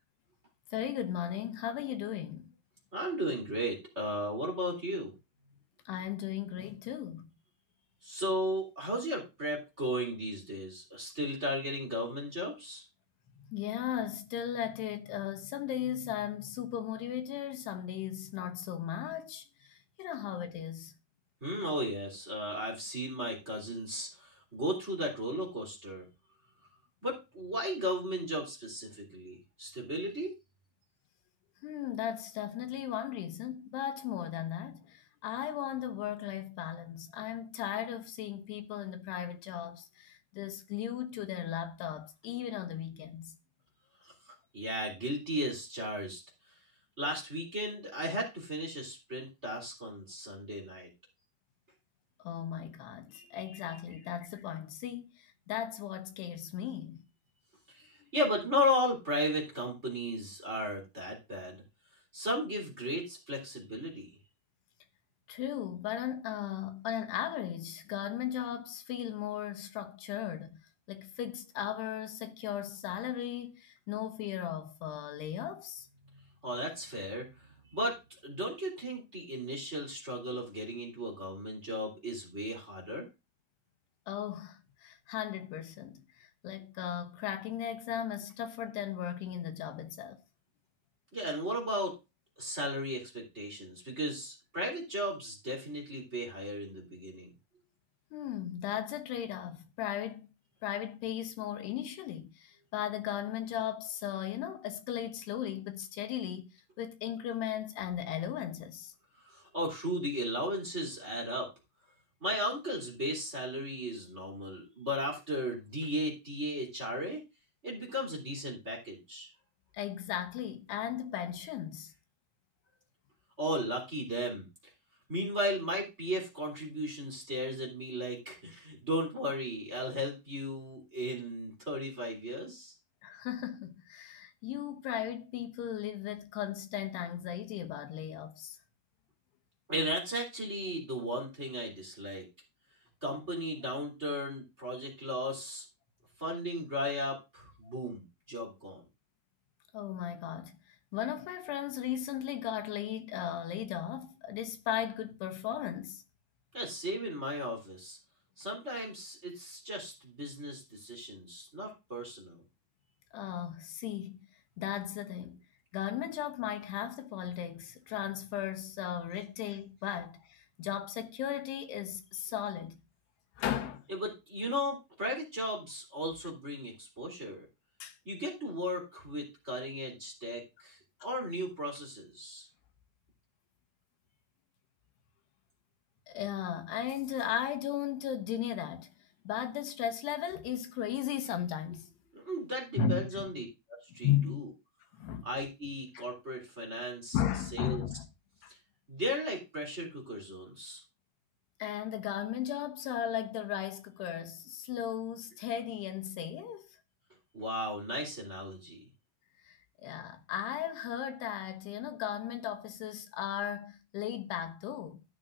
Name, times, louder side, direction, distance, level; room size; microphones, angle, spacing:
voice 1, 0.7-2.5 5.9-7.3 13.5-21.0 31.6-43.3 52.2-57.1 65.3-70.6 70.9-75.9 80.3-80.4 84.1-90.2 98.1-100.3 100.6-106.5 106.8-108.9 119.7-121.9 133.0-138.6 149.7-150.6 150.9-156.0 163.1-164.2 164.6-165.4 165.7-172.8 173.4-173.8 177.8-177.9 186.1-188.9 189.2-191.9 192.8-193.3 193.9-194.4 195.0-195.3 195.9-196.0 197.1-198.1 198.4-198.5 201.6-206.7 209.4-215.0, left 10 dB, 85° left, 3.2 m, -36 dB
voice 2, 2.9-5.1 8.0-12.8 21.4-26.1 27.0-30.3 44.0-46.2 47.0-50.9 53.1-53.2 57.7-61.6 62.1-64.1 76.4-77.3 77.7-83.1 91.1-92.0 92.4-97.3 109.2-111.5 112.2-117.2 117.6-119.3 123.4-124.5 125.1-132.7 139.7-142.2 143.0-145.6 146.2-148.8 156.5-158.0 158.4-162.4 173.9-177.5 178.0-182.5 192.1-193.4 193.8-194.5 195.2-197.2 197.5-197.8 198.5-198.6 198.9-200.8 207.3-208.8, equal, 15° right, 3.2 m, -35 dB
13.0 x 10.0 x 2.6 m
omnidirectional pair, 4.6 m